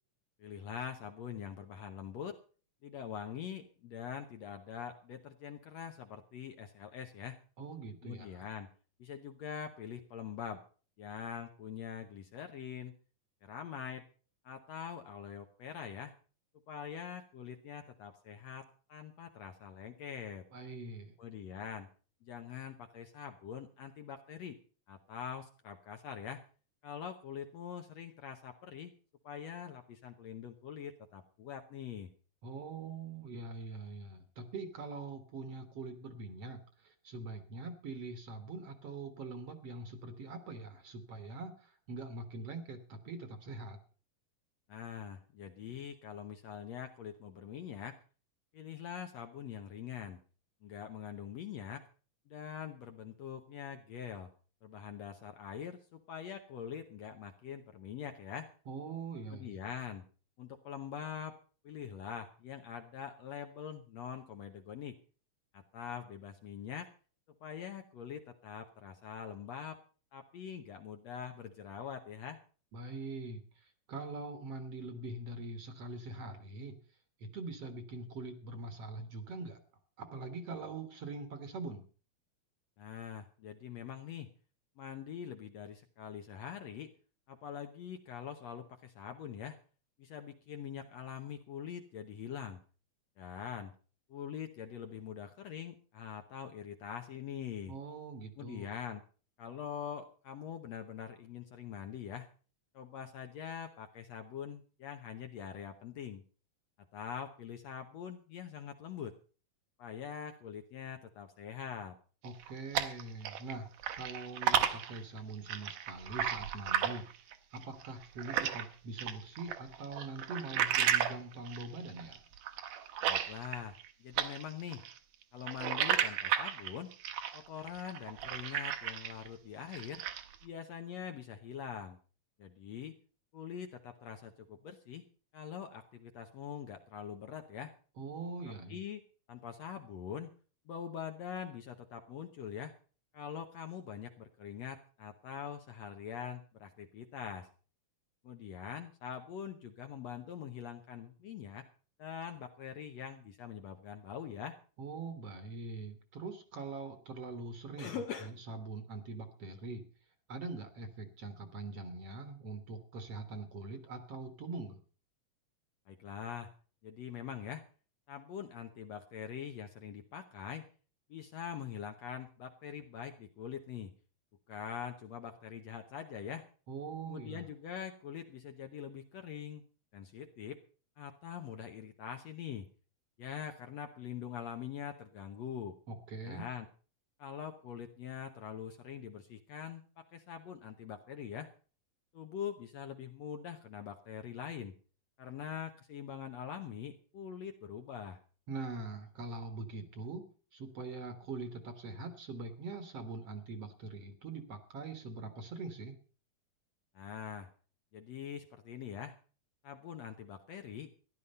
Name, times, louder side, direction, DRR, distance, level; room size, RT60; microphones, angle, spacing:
voice 1, 0.4-2.4 2.8-7.4 8.0-8.7 9.0-10.6 11.0-12.9 13.4-14.0 14.4-16.1 16.7-18.6 18.9-20.4 21.2-21.9 22.2-24.6 24.9-26.4 26.8-28.9 29.2-32.1 44.7-48.0 48.5-50.2 50.6-51.8 52.3-54.3 54.6-58.5 59.3-60.0 60.4-61.4 61.6-65.0 65.5-66.9 67.4-69.8 70.1-72.4 82.8-84.3 84.8-86.9 87.3-89.6 90.0-92.6 93.2-93.7 94.1-97.7 98.4-99.0 99.4-102.3 102.7-106.2 106.9-109.2 109.8-112.0 123.0-124.8 125.3-126.9 127.3-130.0 130.4-132.0 132.4-132.9 133.3-135.0 135.3-137.7 138.7-139.0 139.3-140.3 140.7-142.7 143.1-147.5 148.2-151.7 152.0-154.6 157.8-158.3 165.9-166.5 166.8-167.6 168.1-170.7 171.1-173.9 174.5-176.5 177.1-179.6 179.9-180.6 181.0-182.7 183.2-185.8 186.2-186.7 187.2-191.5 192.1-194.7 195.2-198.2 207.0-207.5 207.9-209.2 209.6-210.9, left 8 dB, 65° left, 5 dB, 1.8 m, -44 dB
voice 2, 7.6-8.4 20.5-21.2 32.4-43.8 58.7-59.6 72.7-76.8 77.2-79.6 80.0-81.8 97.7-98.7 112.2-122.2 138.0-138.8 154.8-159.9 160.3-164.8 176.7-177.5 185.9-186.5 198.5-206.0, right 3 dB, 55° right, 8 dB, 2.1 m, -43 dB
sound 1, 112.3-113.5 113.8-118.7 119.0-123.9 124.2-129.3 129.6-130.4, right 9 dB, 75° right, 2.7 m, -33 dB
14.5 x 11.5 x 5.4 m, 0.39 s
omnidirectional pair, 3.9 m